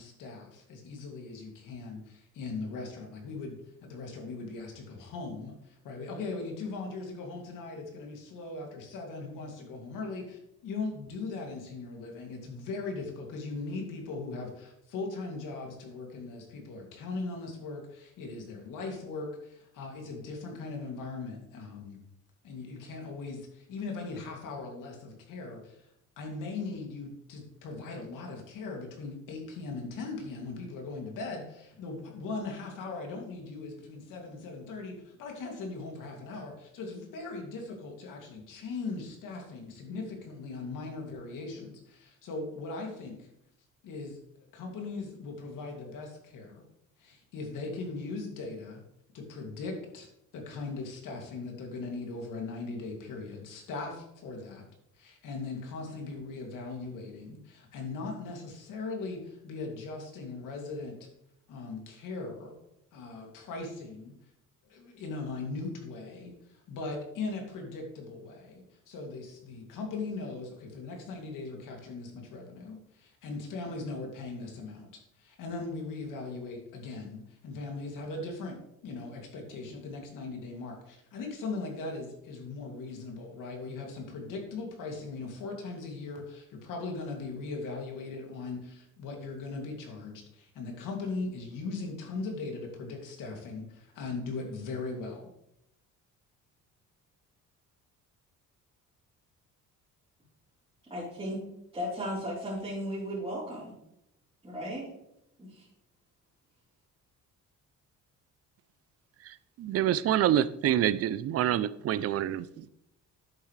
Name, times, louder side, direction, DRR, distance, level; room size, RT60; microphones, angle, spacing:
voice 1, 0.0-22.0 22.4-25.9 26.2-43.3 43.8-44.2 44.5-46.6 47.0-48.8 49.1-50.1 50.3-54.6 54.9-61.0 61.5-62.5 62.9-64.1 64.7-74.9 75.2-78.6 78.8-95.3, left 3 dB, 75° left, 1 dB, 2.6 m, -39 dB
voice 2, 100.9-101.4 101.7-103.8 104.4-104.9 105.4-105.7, equal, 15° right, -11 dB, 3.6 m, -35 dB
voice 3, 109.2-112.7, right 11 dB, 50° right, 16 dB, 0.5 m, -27 dB
10.5 x 8.2 x 3.3 m, 0.80 s
cardioid pair, 145°, 32 cm